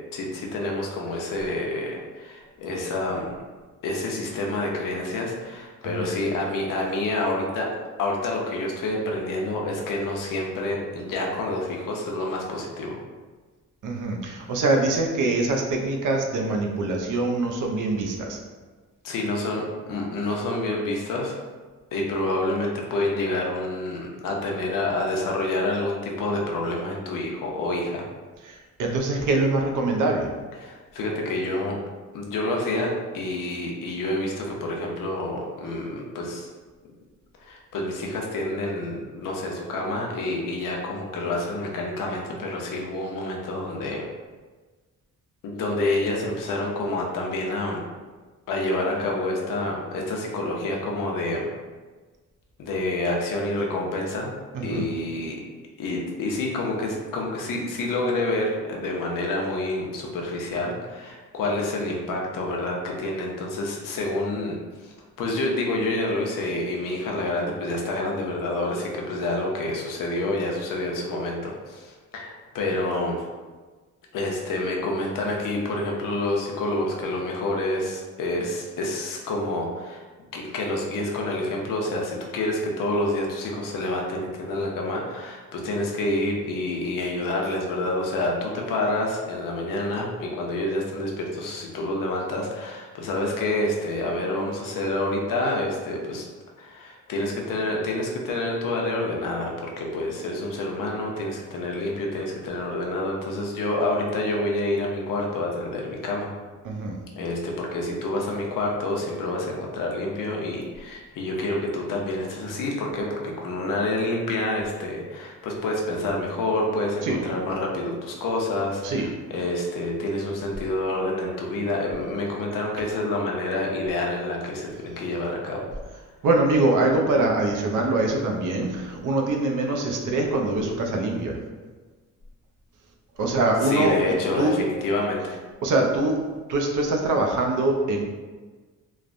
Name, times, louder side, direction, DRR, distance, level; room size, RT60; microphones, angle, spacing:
voice 1, 0.1-3.3 3.8-7.7 8.0-13.0 19.0-21.3 21.9-28.0 30.6-31.8 32.1-36.5 37.4-44.1 45.4-47.8 48.5-51.5 52.6-54.3 54.6-55.4 55.8-73.3 74.1-80.0 80.3-96.3 96.6-106.3 107.1-125.7 133.6-135.4, left 2 dB, 80° left, -1 dB, 0.6 m, -28 dB
voice 2, 13.8-18.4 28.4-30.3 54.5-54.8 106.6-107.0 117.0-117.2 118.8-119.1 126.2-131.4 133.2-134.0 134.3-134.5 135.6-136.2 136.5-138.0, right 2 dB, 75° right, 2 dB, 0.5 m, -23 dB
3.2 x 2.1 x 2.5 m, 1.3 s
wide cardioid pair, 145°, 32 cm